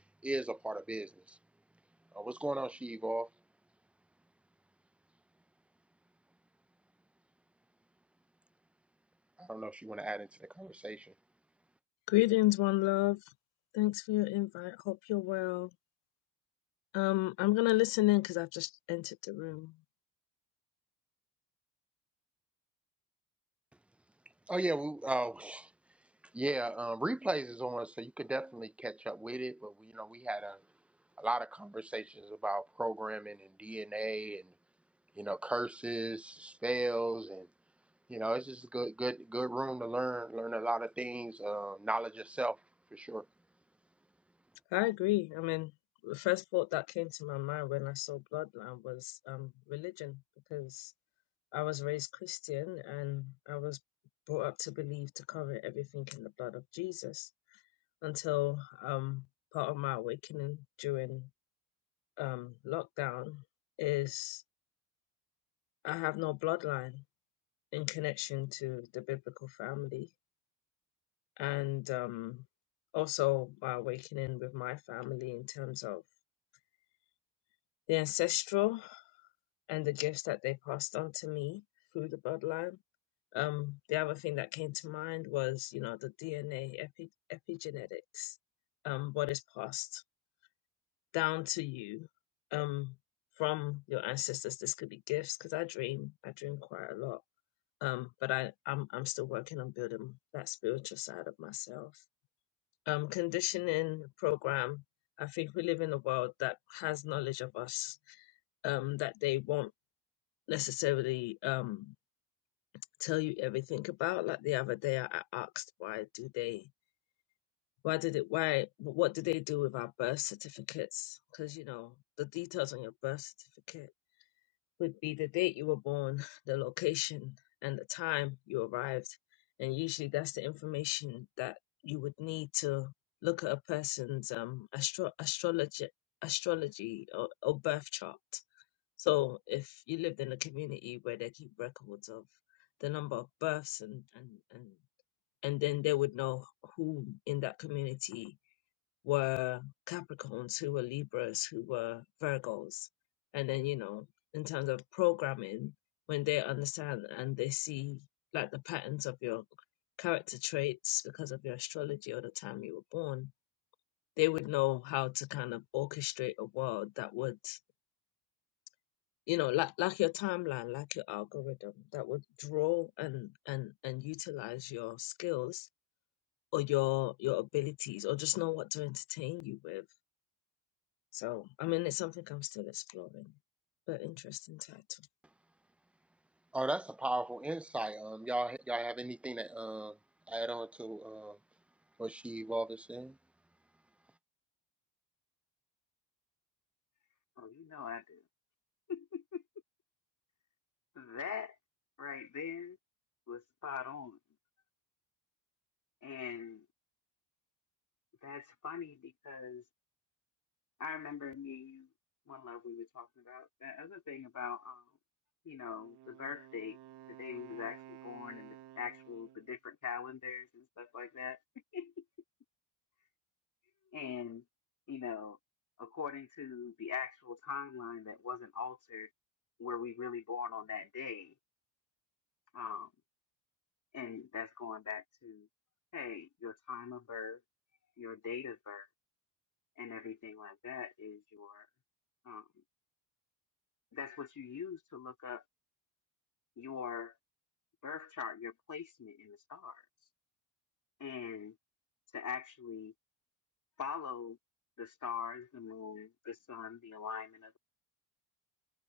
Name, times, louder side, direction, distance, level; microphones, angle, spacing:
voice 1, 0.2-1.4 2.1-3.3 9.4-11.1 24.5-25.7 26.3-30.6 31.2-34.5 35.2-37.5 38.1-42.6 42.9-43.3 186.5-190.0 190.3-191.4 192.0-193.2, right 1 dB, 5° right, 0.4 m, -36 dB
voice 2, 12.1-13.2 13.7-15.7 16.9-19.8 44.7-45.7 46.0-50.2 50.5-50.9 51.5-53.8 54.3-57.3 58.0-59.3 59.5-61.3 62.2-63.4 63.8-64.4 65.8-67.0 67.7-70.1 71.4-72.4 72.9-76.0 77.9-79.0 79.7-81.6 81.9-82.8 83.3-88.4 88.8-90.0 91.1-92.1 92.5-93.0 93.4-97.2 97.8-101.9 102.9-104.8 105.2-108.2 108.6-109.7 110.5-111.9 113.0-116.7 117.8-123.3 123.7-123.9 124.8-127.4 127.6-129.2 129.6-131.6 131.8-132.9 133.2-135.9 136.2-138.4 139.0-142.2 142.8-144.7 145.4-148.3 149.0-152.9 153.3-154.1 154.3-155.7 156.1-158.1 158.3-159.4 160.0-163.3 164.2-167.6 169.3-175.7 176.5-179.9 181.1-183.3 183.9-185.0, left 21 dB, 70° left, 0.6 m, -35 dB
voice 3, 197.4-198.2 198.9-199.4 201.0-201.6 202.0-202.8 203.3-204.2 206.0-206.7 208.2-209.6 210.8-211.9 212.3-214.9 215.5-216.8 217.1-221.4 221.7-221.9 223.9-224.4 224.9-225.4 225.8-229.1 229.6-231.3 232.5-232.9 233.9-235.5 235.9-237.4 238.0-238.9 239.8-241.7 242.3-242.6 243.9-245.4 246.6-247.2 247.8-249.8 251.0-251.6 252.1-252.9 253.8-254.4 254.8-257.6, left 7 dB, 40° left, 3.3 m, -42 dB
Wind instrument woodwind instrument, 215.7-219.6, right 13 dB, 60° right, 1.2 m, -54 dB
supercardioid pair, 80°, 45 cm